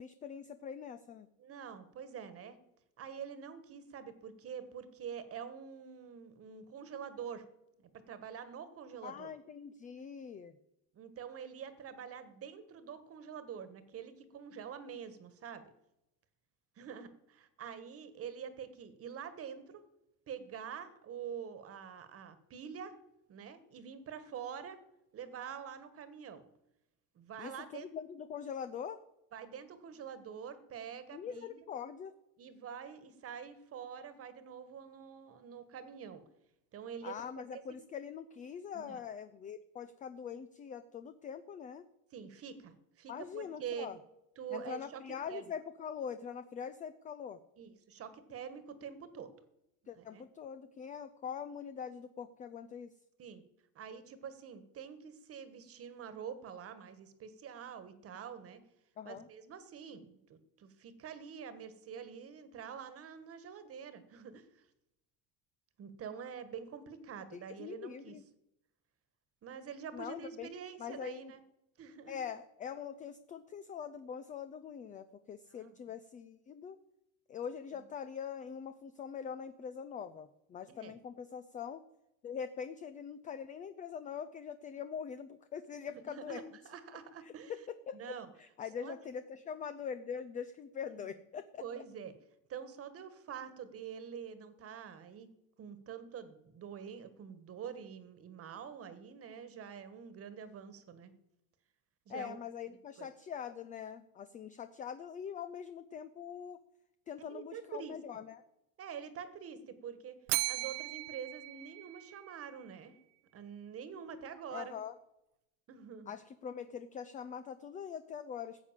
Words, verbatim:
experiência para ir nessa, né? Não, pois é, né? Aí ele não quis, sabe por quê? Porque é um, um congelador. É para trabalhar no Ah, congelador. entendi. Então ele ia trabalhar dentro do congelador, naquele que congela mesmo, sabe? Aí ele ia ter que ir lá dentro, pegar o, a, a pilha, né? E vir para fora, levar lá no caminhão. Vai lá Isso tudo dentro, dentro do congelador? vai dentro do congelador, pega a pilha Misericórdia. e vai e sai fora, vai de novo no, no caminhão. Então ele ia Ah, fazer mas é por isso esse. que ele não quis. ah, Não. é- Ele pode ficar doente a todo tempo, né? Sim, fica, fica Imagina porque só. tu Entrar é na choque friagem e sair térmico. pro calor. Entrar na friagem e sair pro calor. Isso, choque térmico o tempo todo, O tempo né? todo. Quem é, qual a imunidade do corpo que aguenta isso? Sim. Aí, tipo assim, tem que se vestir uma roupa lá mais especial e tal, né? Mas Aham. mesmo assim, tu, tu fica ali à mercê ali, entrar lá na, na geladeira. Então é bem complicado. Deus Daí me ele não livre. quis. Mas ele já podia Não, ter ainda bem. experiência Mas daí, aí, né? é, é um, tem, tudo tem seu lado bom e seu lado ruim, né? Porque se ele tivesse ido, hoje ele já estaria em uma função melhor na empresa nova. Mas também, em É. compensação, de repente ele não estaria nem na empresa nova, porque ele já teria morrido porque ele ia ficar doente. Não, Aí Deus só já de... teria até chamado ele. Deus, Deus que me perdoe. Pois é. Então, só do fato dele não estar aí com tanta doen... com dor e, e mal aí, né? Já é um grande avanço, né? Já é É, uma mas aí ele grande fica coisa. chateado, né? Assim, chateado e ao mesmo tempo tentando Ele tá buscar o melhor, triste. né? É, ele tá triste porque as outras empresas nenhuma chamaram, né? Ah, nenhuma até agora. Aham. Acho que prometeram que ia chamar, tá tudo aí até agora.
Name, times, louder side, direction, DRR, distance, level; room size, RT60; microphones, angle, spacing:
voice 1, 0.0-1.3 9.0-10.6 27.4-29.0 31.1-32.1 37.0-41.9 43.1-44.0 44.5-47.4 49.9-52.9 59.0-59.3 67.3-68.2 69.9-70.5 70.8-71.3 72.1-76.8 77.3-81.8 82.2-86.4 87.2-87.6 87.9-91.8 102.1-106.6 107.1-108.4 114.5-115.0 116.1-118.6, left 7 dB, 20° left, 12 dB, 0.4 m, -43 dB
voice 2, 1.4-2.6 3.0-7.4 7.8-9.3 10.9-15.6 16.8-19.8 20.3-22.9 23.3-24.8 25.1-26.4 27.1-27.9 29.3-31.6 32.4-36.2 36.7-37.2 37.5-37.6 38.7-39.0 42.1-43.9 44.4-45.0 45.3-45.4 47.6-49.3 49.9-50.2 53.2-53.4 53.7-58.6 59.0-64.6 65.8-68.1 69.4-71.4 71.8-72.2 75.6-75.7 80.7-80.9 85.9-87.5 87.9-88.3 88.8-88.9 90.9-91.1 91.6-92.1 92.5-95.3 95.6-101.1 102.1-102.4 103.0-103.1 107.3-107.9 108.8-110.2 110.5-112.9 113.3-114.7 115.7-116.1, right 7 dB, 35° right, 13 dB, 1.5 m, -46 dB
Bell, 110.3-112.5, right 20 dB, 75° right, 0.8 m, -37 dB
15.0 x 8.1 x 7.3 m, 0.87 s
cardioid pair, 150°, 40 cm